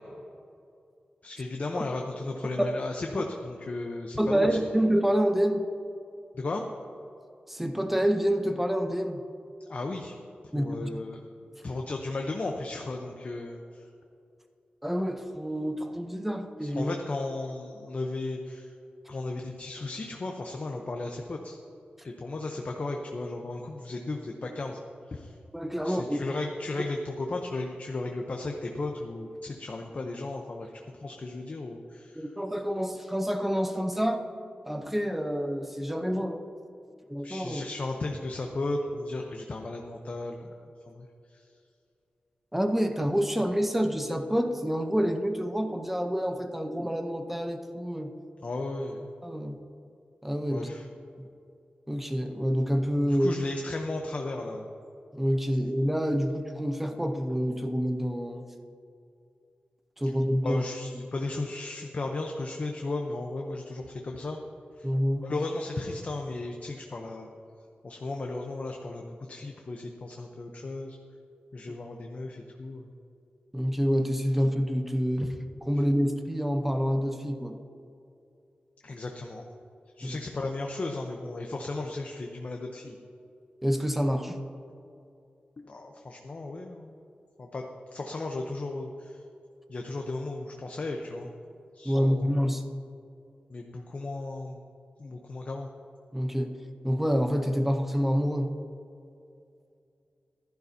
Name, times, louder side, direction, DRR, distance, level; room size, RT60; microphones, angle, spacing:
voice 1, 1.2-4.6 6.3-6.6 9.7-10.1 10.4-11.2 11.6-13.8 16.6-18.7 19.1-21.6 22.0-24.8 25.1-25.3 25.8-32.2 37.2-40.5 40.9-41.1 41.3-41.4 48.4-49.1 50.5-50.9 53.1-54.7 60.4-64.4 64.8-64.9 65.2-67.3 67.8-71.0 71.5-72.9 78.8-79.4 80.0-83.0 85.6-87.0 87.4-87.6 87.9-89.2 89.7-91.3 91.7-92.3 93.5-94.6 95.0-95.7, left 2 dB, 45° left, 2 dB, 0.7 m, -35 dB
voice 2, 4.2-5.6 7.5-9.2 10.5-10.9 14.8-16.9 25.5-26.2 32.2-34.3 34.7-36.4 37.1-37.6 42.5-48.1 49.2-49.6 50.2-50.7 51.2-51.3 51.9-53.3 55.1-58.4 60.0-60.6 60.9-61.0 64.8-65.2 73.5-75.4 75.7-77.6 80.0-80.2 83.6-84.4 91.8-92.6 96.1-96.5 96.8-98.5, equal, 5° right, 6 dB, 0.7 m, -27 dB
15.0 x 11.5 x 2.8 m, 2.5 s
wide cardioid pair, 130°, 3 cm